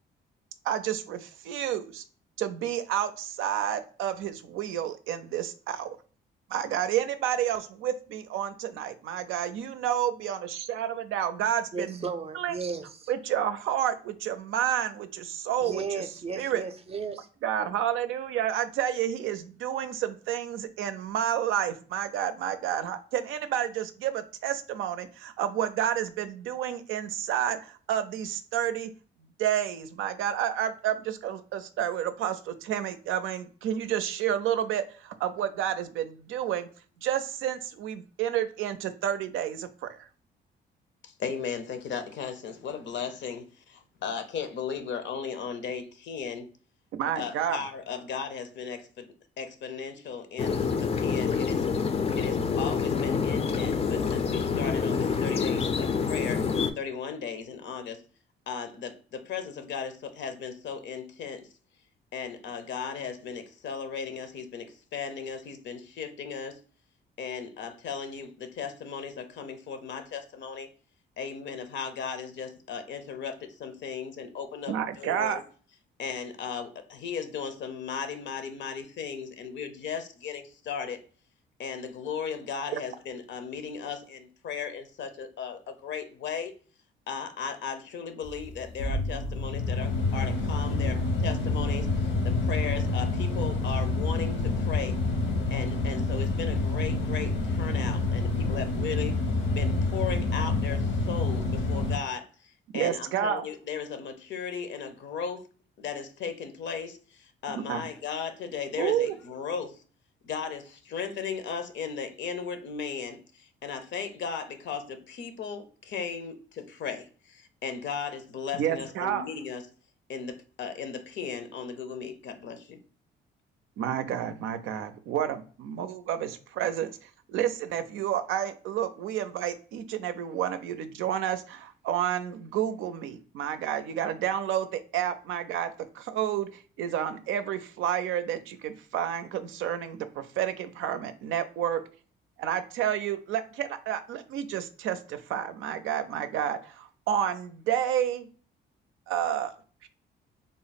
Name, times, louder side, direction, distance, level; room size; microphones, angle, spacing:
voice 1, 0.6-2.0 2.4-5.9 6.5-12.1 12.3-12.6 13.1-15.8 16.4-16.6 17.4-28.9 29.4-36.7 37.0-40.1 46.9-47.6 74.7-75.4 102.7-103.4 107.7-107.8 108.8-109.1 118.6-119.3 123.8-126.9 127.3-141.8 142.4-148.3 149.1-149.6 149.8-149.9, right 10 dB, 85° right, 0.5 m, -30 dB
voice 2, 11.7-13.1 15.6-17.3, right 5 dB, 30° right, 0.5 m, -35 dB
voice 3, 41.0-46.5 47.2-49.1 49.4-51.7 52.2-56.4 56.8-58.0 58.5-61.5 62.1-66.6 67.2-70.7 71.2-75.4 76.0-81.0 81.6-86.5 87.1-95.0 95.5-99.1 99.5-105.4 105.8-109.8 110.2-119.7 120.1-122.8, left 6 dB, 70° left, 0.7 m, -36 dB
sound 1, 50.4-56.7, left 5 dB, 30° left, 0.4 m, -27 dB
sound 2, 88.2-102.0, left 3 dB, 90° left, 1.2 m, -28 dB
3.5 x 2.0 x 4.0 m
cardioid pair, 90°, 20 cm